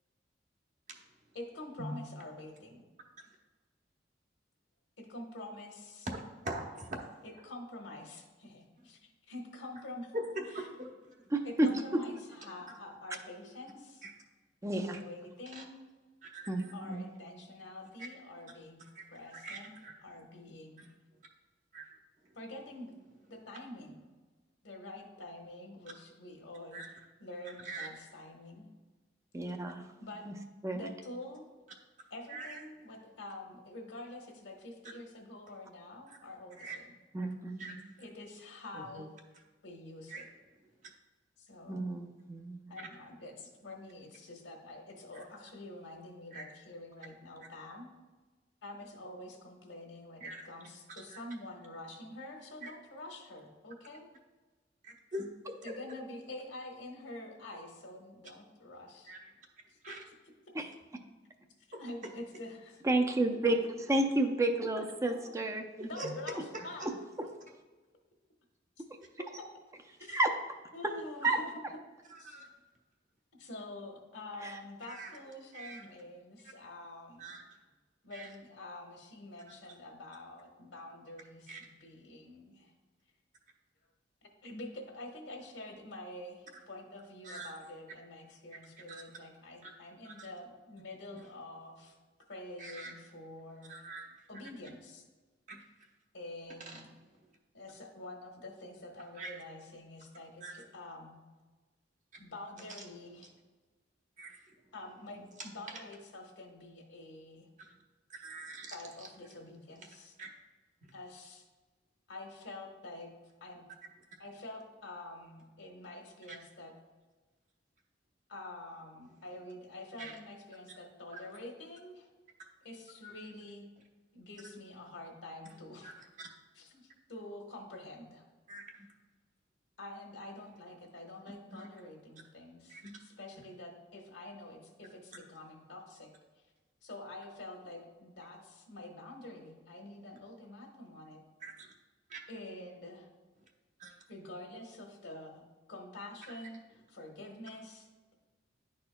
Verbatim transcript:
It compromises our waiting. It compromise. It compromise. It compromise. It compromise ha- our patience Yeah. in waiting, our Mhm. intentionality, our being present, our being forgetting the timing, the right timing, which we all learn God's timing. Yeah. But That's the good. tool, everything, what um, regardless, it's like fifty years ago or now, are all the same. Mhm. It is how we use it. So Mhm. I don't know. That's for me. It's just that I. It's all actually reminding me that hearing right now, Pam. Pam is always complaining when it comes to someone rushing her. So don't rush her, okay? You're gonna be A I in her eyes, so don't rush. I, it's the Thank you, big. Thank you, big little sister. don't rush, Pam. So um, back to Charmaine's um, when um, she mentioned about boundaries being I bec- I think I shared my point of view about it and my experience with it. Like I, I'm in the middle of praying for obedience. And as one of the things that I'm realizing is like it's um boundary um my boundary itself can be a type of disobedience as I felt like I'm I felt um in my experience that um I really I felt in my experience that tolerating is really gives me a hard time to to comprehend. And I don't like it. I don't like tolerating things, especially that if I know it's if it's becoming toxic. So I felt like that's my boundary. I need an ultimatum on it. And regardless of the compassion, forgiveness,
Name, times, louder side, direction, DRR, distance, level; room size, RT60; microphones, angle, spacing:
voice 1, 1.3-2.8 5.0-6.1 7.4-10.1 10.5-10.6 11.4-14.0 14.8-15.8 16.7-19.8 20.0-20.9 22.3-22.9 23.3-24.0 24.6-26.8 27.2-28.7 30.0-30.2 30.7-31.5 32.1-36.9 38.0-39.1 39.6-40.2 41.4-41.9 42.7-47.9 48.6-54.1 55.6-59.1 61.8-62.8 65.1-65.3 65.8-67.0 70.0-70.3 70.7-71.5 72.2-72.4 73.4-77.3 78.0-82.7 84.4-91.9 92.3-93.8 94.3-95.0 96.1-96.9 97.5-101.3 102.2-103.3 104.7-107.5 108.7-110.1 110.9-111.4 112.1-113.1 113.4-113.7 114.2-116.7 118.3-122.1 122.6-123.7 124.1-125.9 126.5-128.3 129.8-136.1 136.8-141.2 142.3-143.1 144.1-146.6 146.9-148.1, left 2 dB, 80° left, 2 dB, 1.2 m, -47 dB
voice 2, 6.1-7.0 10.1-11.3 14.0-14.1 15.5-15.6 16.2-16.7 18.0-18.1 18.8-19.0 19.3-19.9 20.8-20.9 21.7-22.0 22.2-22.3 26.7-26.9 27.6-27.9 32.3-32.6 36.1-36.2 36.6-36.8 37.6-37.8 38.7-39.1 40.1-40.3 42.8-42.9 45.1-45.2 46.3-46.5 50.2-50.5 51.0-51.2 52.6-52.7 55.1-55.8 59.1-59.2 59.8-60.0 61.7-61.8 65.8-66.1 66.5-66.7 72.1-72.5 74.9-75.1 75.5-75.9 77.2-77.4 78.1-78.3 81.5-81.6 87.2-87.5 88.8-89.0 89.6-89.7 90.0-90.3 91.1-91.2 92.6-92.9 93.7-94.1 95.5-95.6 96.6-96.8 99.2-99.4 100.4-100.5 102.1-102.2 102.7-102.8 103.2-103.3 104.2-104.4 105.4-105.5 107.6-107.8 108.1-108.8 110.2-110.3 116.3-116.4 120.0-120.2 120.7-120.8 123.0-123.1 125.8-126.3 128.5-128.9 131.5-131.7 132.7-132.9 141.4-141.7 142.1-142.2 143.8-144.0, right 1 dB, 45° right, 1 dB, 0.9 m, -43 dB
voice 3, 11.3-11.7 14.6-15.0 16.5-17.0 29.3-29.8 30.3-30.4 30.6-30.9 37.1-37.8 41.7-42.7 60.5-60.7 62.8-63.6 63.9-65.6 70.1-70.3 71.2-71.4 74.4-74.5, right 2 dB, 15° right, 5 dB, 0.5 m, -30 dB
10.5 x 4.3 x 2.2 m, 1.3 s
head